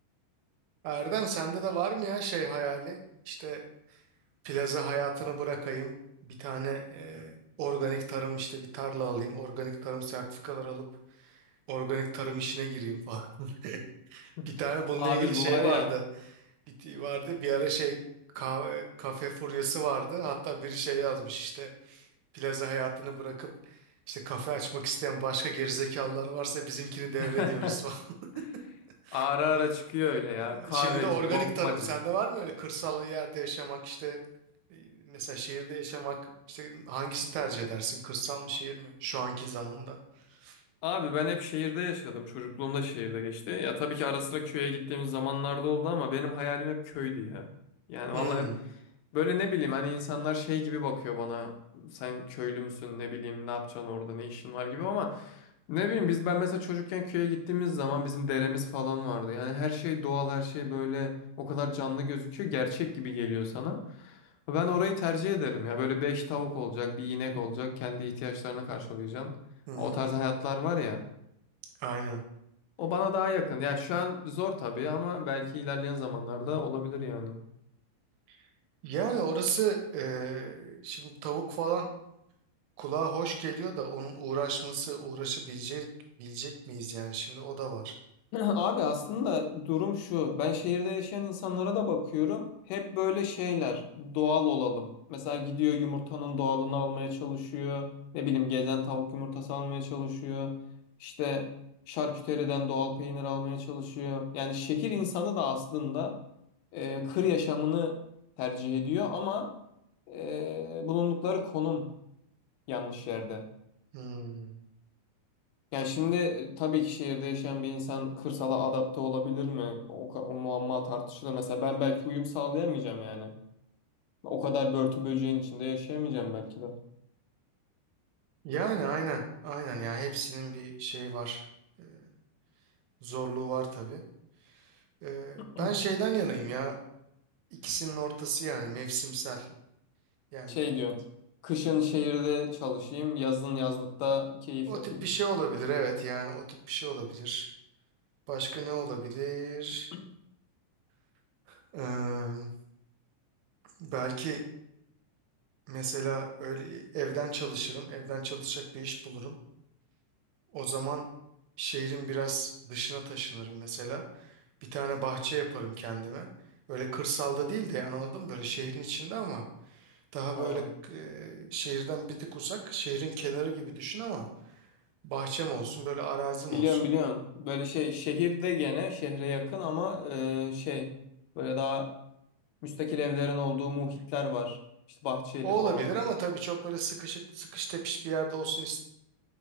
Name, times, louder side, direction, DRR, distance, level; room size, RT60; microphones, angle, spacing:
voice 1, 0.8-3.0 3.3-3.6 4.5-5.9 6.2-10.8 11.2-11.4 11.7-13.8 14.1-16.0 16.3-16.4 16.7-18.0 18.4-22.1 22.3-23.8 24.1-28.0 29.1-29.3 30.6-34.2 34.7-36.2 36.5-40.0 40.4-40.6 48.1-48.6 69.7-70.0 71.8-72.2 78.3-78.4 78.8-81.9 82.8-85.8 86.2-87.9 113.9-114.6 128.4-131.4 131.8-132.1 133.0-134.0 134.5-134.6 135.0-136.8 137.5-139.5 140.3-140.6 144.7-147.5 148.3-149.9 151.5-152.5 153.8-154.4 155.7-159.4 160.5-161.1 161.6-164.4 164.7-166.3 166.7-169.4 169.7-174.3 175.0-176.9 185.4-188.8, right 6 dB, 80° right, 4 dB, 3.3 m, -34 dB
voice 2, 15.0-15.9 27.2-27.7 29.1-31.9 40.8-47.5 47.9-48.5 49.1-64.2 64.5-69.3 69.8-71.0 72.8-77.4 88.3-100.6 101.0-101.5 101.9-106.2 106.7-108.0 108.4-109.5 110.1-111.9 112.7-113.5 115.7-123.3 124.2-126.7 135.6-135.7 140.5-141.0 141.4-145.0 149.9-150.0 170.3-170.7 176.5-180.9 181.4-181.9 182.6-184.6 185.0-185.9, left 7 dB, 85° left, 4 dB, 3.3 m, -31 dB
6.6 x 5.3 x 3.4 m, 0.78 s
omnidirectional pair, 5.5 m